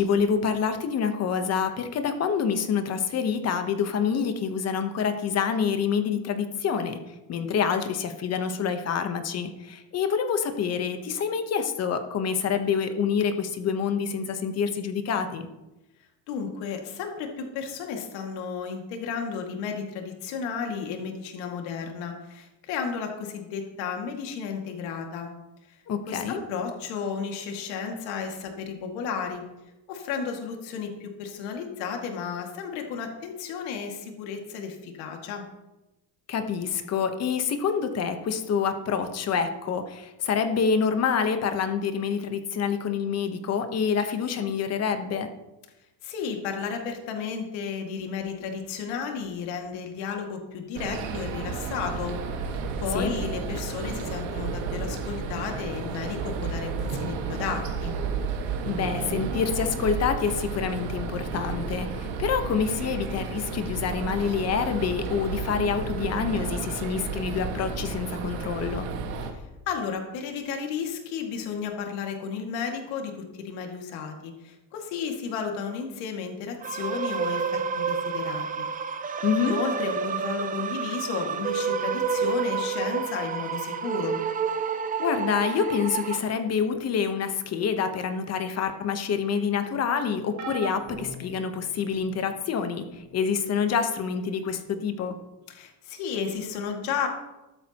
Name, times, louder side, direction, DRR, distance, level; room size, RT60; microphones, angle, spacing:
voice 1, 0.0-7.0 7.3-15.5 25.9-26.4 36.3-45.3 52.9-53.2 58.6-68.9 79.2-79.6 85.0-95.2, left 6 dB, 35° left, 8 dB, 1.1 m, -27 dB
voice 2, 16.3-25.3 25.7-25.8 26.1-29.4 29.9-35.4 46.0-52.2 52.5-58.0 69.7-78.7 79.4-84.2 95.5-97.1, left 6 dB, 85° left, 2 dB, 2.2 m, -33 dB
sound 1, 50.7-69.3, right 4 dB, 80° right, 1.8 m, -32 dB
sound 2, 76.6-86.2, right 6 dB, 20° right, 0.5 m, -29 dB
sound 3, 90.4-92.2 92.9-93.2 94.5-94.6, right 3 dB, 40° right, 2.4 m, -40 dB
14.0 x 12.0 x 3.0 m, 1.0 s
cardioid pair, 150°, 43 cm